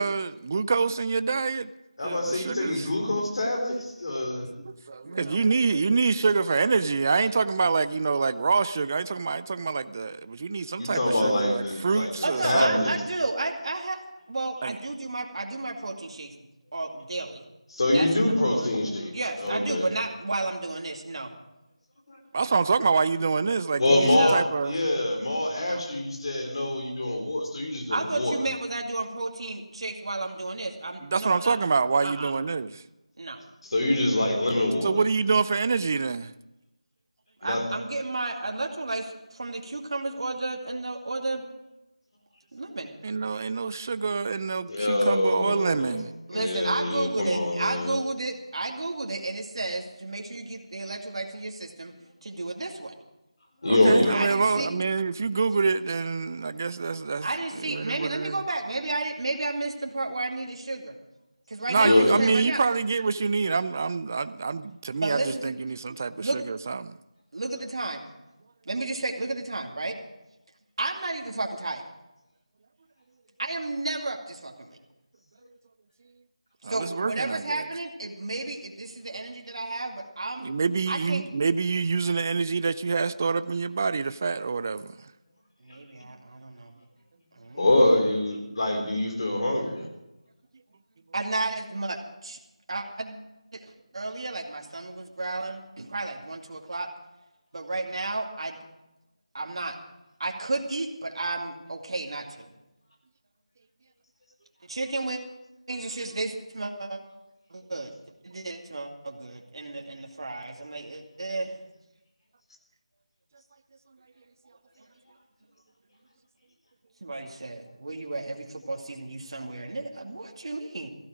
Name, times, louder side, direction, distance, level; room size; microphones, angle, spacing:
voice 1, 0.0-1.7 2.0-2.9 4.6-12.9 14.6-14.8 22.3-24.9 31.0-32.8 34.8-36.3 43.0-46.1 53.7-57.3 57.7-58.4 61.7-66.9 76.6-77.6 80.4-84.9, right 4 dB, 25° right, 0.5 m, -26 dB
voice 2, 2.0-4.5 10.8-12.9 17.7-19.1 19.4-19.9 22.1-22.2 23.8-24.4 24.7-28.3 33.6-35.0 37.4-37.6 44.7-46.0 46.3-48.0 53.6-54.1 61.8-62.2 87.5-89.9, left 1 dB, 50° left, 3.9 m, -25 dB
voice 3, 5.0-5.5 12.2-14.0 14.3-16.3 16.7-17.4 17.9-18.7 19.1-21.3 24.0-24.4 25.5-25.8 27.9-31.6 32.0-32.3 33.2-33.4 37.4-41.4 42.5-42.9 46.3-51.9 52.2-52.9 54.1-54.7 57.2-60.9 61.5-62.6 65.0-65.5 65.9-66.4 67.3-68.0 68.7-70.0 70.8-71.9 73.4-74.8 76.7-80.5 80.9-81.2 85.6-86.7 87.4-87.7 91.1-92.4 92.7-93.2 93.5-96.9 97.5-98.6 99.3-99.8 100.2-102.5 104.6-105.2 105.7-107.0 107.5-107.9 108.2-111.6 117.0-120.9, right 2 dB, 50° right, 2.4 m, -32 dB
16.5 x 15.5 x 5.1 m
figure-of-eight pair, 170°, 4 cm